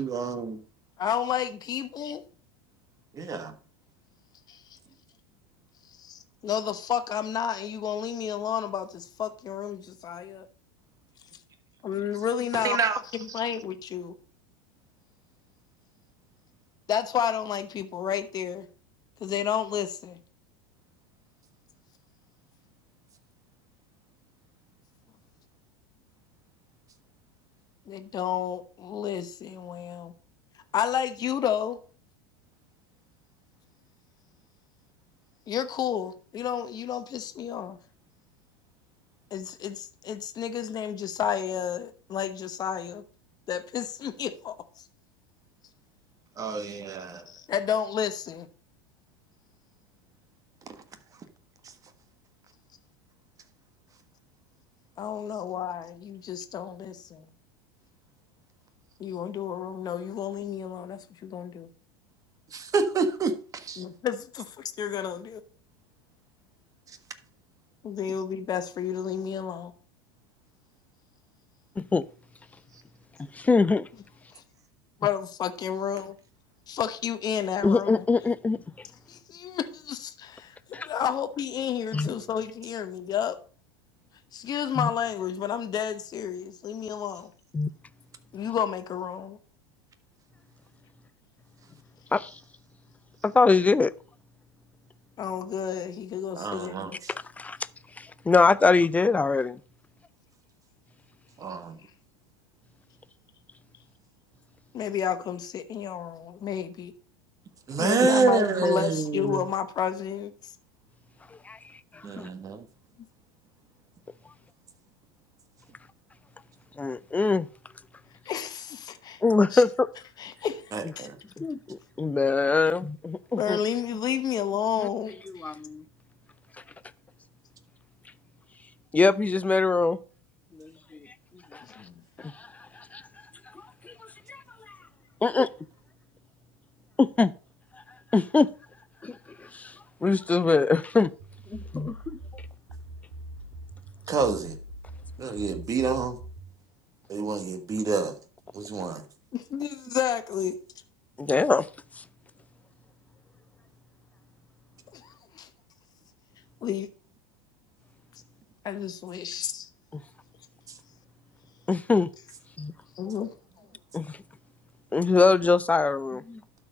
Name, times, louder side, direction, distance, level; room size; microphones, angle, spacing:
voice 1, 0.0-0.6 3.1-3.5 12.6-13.0 46.4-47.3 50.7-50.8 51.6-51.7 62.5-63.8 66.9-67.0 96.3-97.1 101.4-101.8 107.7-109.5 112.0-112.6 120.7-121.2 144.1-144.6 145.2-146.2 147.1-148.1 148.5-149.0 160.7-160.8, right 4 dB, 25° right, 1.4 m, -28 dB
voice 2, 1.0-2.2 4.5-4.6 6.0-10.5 11.8-12.8 13.3-14.2 16.9-18.7 19.2-20.2 27.9-30.1 30.7-31.8 35.5-37.8 39.3-43.0 43.5-44.6 47.3-48.5 55.0-57.3 59.0-61.7 63.8-65.4 67.8-69.7 74.3-74.4 75.0-76.2 76.7-78.1 79.1-83.4 84.3-87.3 88.3-89.4 95.2-97.0 104.7-106.9 107.8-110.5 118.3-119.2 119.5-119.6 120.2-120.6 121.0-121.1 123.4-125.1 125.4-125.6 131.8-131.9 149.3-150.6 154.9-155.5 156.6-156.9 158.6-159.7 163.0-163.3, left 9 dB, 30° left, 1.0 m, -31 dB
voice 3, 73.3-73.9 77.6-78.6 80.7-80.9 81.9-82.1 84.8-84.9 87.5-87.7 92.1-92.3 93.2-93.9 97.1-97.6 98.0-99.6 111.5-111.6 111.9-112.3 116.8-117.5 119.2-119.9 121.4-123.6 124.8-124.9 125.3-125.8 128.9-130.0 130.5-130.7 131.5-131.6 132.2-132.5 132.8-133.0 133.5-133.9 134.3-134.4 134.7-134.8 135.2-135.5 137.0-137.3 138.1-138.5 139.0-139.7 140.0-141.1 141.5-142.4 151.2-151.7 152.0-152.1 159.9-160.0 161.7-162.1 162.6-162.7 163.9-164.2 164.9-166.4, left 4 dB, 10° left, 0.4 m, -23 dB
sound 1, 141.2-146.6, right 1 dB, 65° right, 2.6 m, -42 dB
12.0 x 4.7 x 5.1 m
figure-of-eight pair, 85°, 13 cm